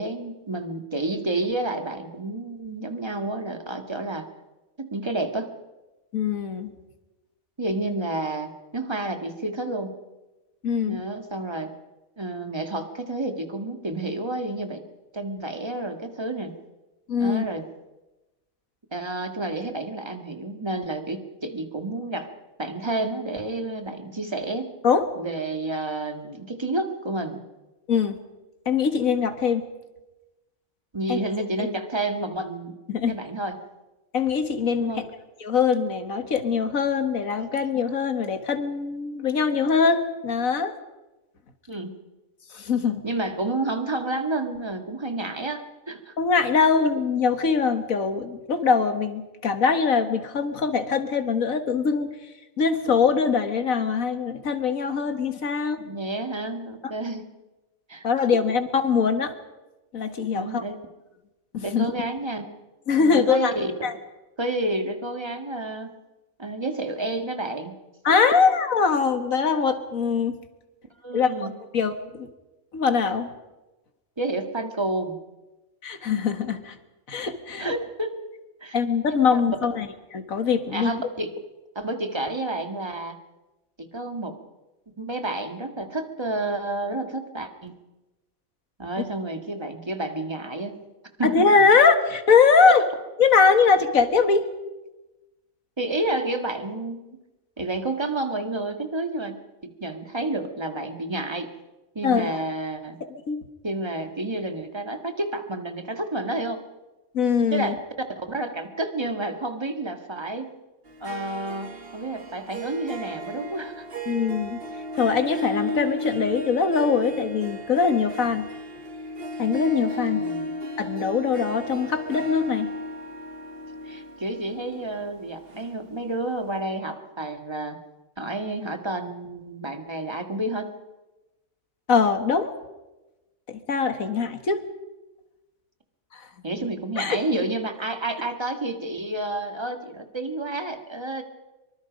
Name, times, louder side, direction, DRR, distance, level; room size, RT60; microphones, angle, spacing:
voice 1, 0.0-4.3 4.8-5.5 7.6-9.9 10.9-11.7 12.2-14.8 15.1-16.5 17.2-17.6 18.9-22.3 22.6-24.7 25.1-27.4 30.9-32.7 33.1-33.5 34.8-35.0 41.7-42.0 43.0-46.1 55.8-57.3 57.9-58.3 60.3-60.7 61.6-62.4 63.0-63.7 64.4-65.9 66.4-67.7 68.1-68.3 71.0-71.5 74.2-75.1 77.6-78.1 78.6-78.8 79.3-79.4 80.7-81.3 81.7-83.2 83.8-84.3 85.0-87.7 88.8-90.8 91.2-91.5 95.8-97.0 97.6-101.5 101.9-103.0 103.6-106.6 107.5-107.8 108.1-110.5 111.0-113.8 120.1-120.5 123.8-127.8 128.2-130.7 136.4-141.2, right 2 dB, 20° right, 6 dB, 1.8 m, -30 dB
voice 2, 6.1-6.7 10.6-11.0 17.1-17.5 24.8-25.1 27.9-28.2 28.7-29.7 31.1-31.2 32.9-33.2 34.1-35.1 35.4-40.7 42.5-43.0 46.2-52.1 52.6-55.8 58.0-59.3 59.9-60.6 61.5-61.9 62.9-63.5 63.8-63.9 68.0-70.4 71.1-71.3 71.7-72.3 72.7-73.3 75.8-76.8 77.1-77.7 78.7-79.9 80.1-80.9 91.2-92.8 93.2-94.5 102.0-102.4 103.3-103.5 107.1-107.8 114.1-114.6 115.0-118.5 119.4-120.3 120.8-122.7 131.9-132.5 133.5-134.6 136.1-136.2 137.0-137.2, left 5 dB, 75° left, 9 dB, 2.1 m, -22 dB
Harp, 110.9-126.2, left 1 dB, 45° right, 1.6 m, -34 dB
24.5 x 24.0 x 5.2 m, 1.1 s
omnidirectional pair, 1.5 m